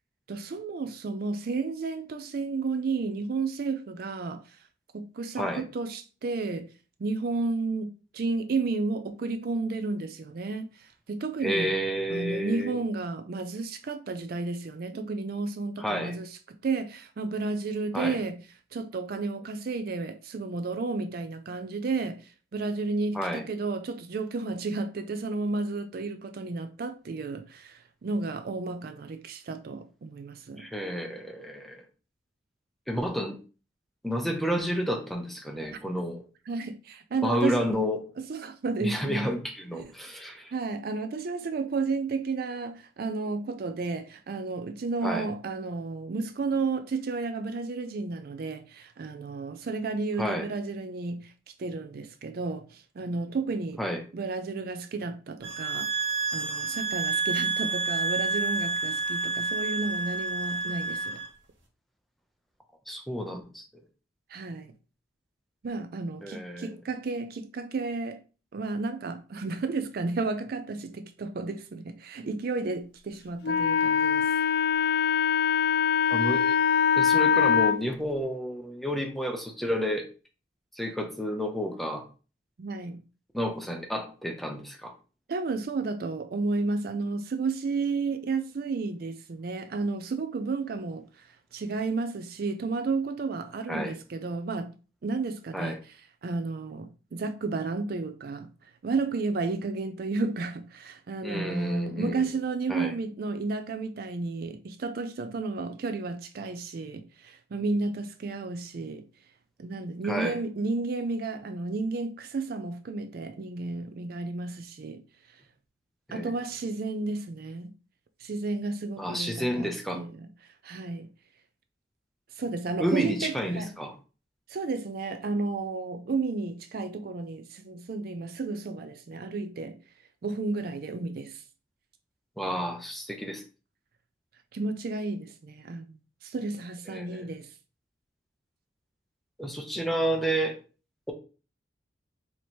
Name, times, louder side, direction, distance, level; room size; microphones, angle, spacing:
voice 1, 0.3-4.6 4.9-6.7 7.0-11.7 12.1-16.4 16.6-18.4 18.7-30.7 35.9-36.0 36.5-37.7 38.3-39.3 40.5-51.3 51.6-53.8 54.1-56.0 56.3-61.2 64.3-64.7 65.6-68.2 68.5-74.3 82.6-83.0 85.3-94.7 95.0-95.8 96.2-98.5 98.8-109.0 109.6-115.0 116.1-117.7 118.2-121.1 122.4-123.7 124.5-129.8 130.2-131.4 134.5-137.5, right 3 dB, 50° right, 0.4 m, -32 dB
voice 2, 11.4-12.8 15.8-16.1 17.9-18.2 23.1-23.4 30.6-31.8 32.9-33.4 34.0-36.2 37.2-38.0 38.8-40.5 45.0-45.3 50.2-50.5 53.8-54.0 62.9-63.6 66.2-66.8 76.1-76.6 77.0-80.1 80.7-82.0 83.3-84.9 93.7-93.9 95.5-95.8 101.2-102.3 102.7-102.9 110.0-110.4 116.1-116.3 119.0-120.0 122.8-123.9 132.4-133.4 136.9-137.3 139.4-140.6, equal, ahead, 0.6 m, -30 dB
sound 1, 55.4-61.3, right 3 dB, 80° right, 1.1 m, -29 dB
Wind instrument woodwind instrument, 73.4-77.8, left 7 dB, 60° left, 0.3 m, -23 dB
3.2 x 2.9 x 4.2 m
head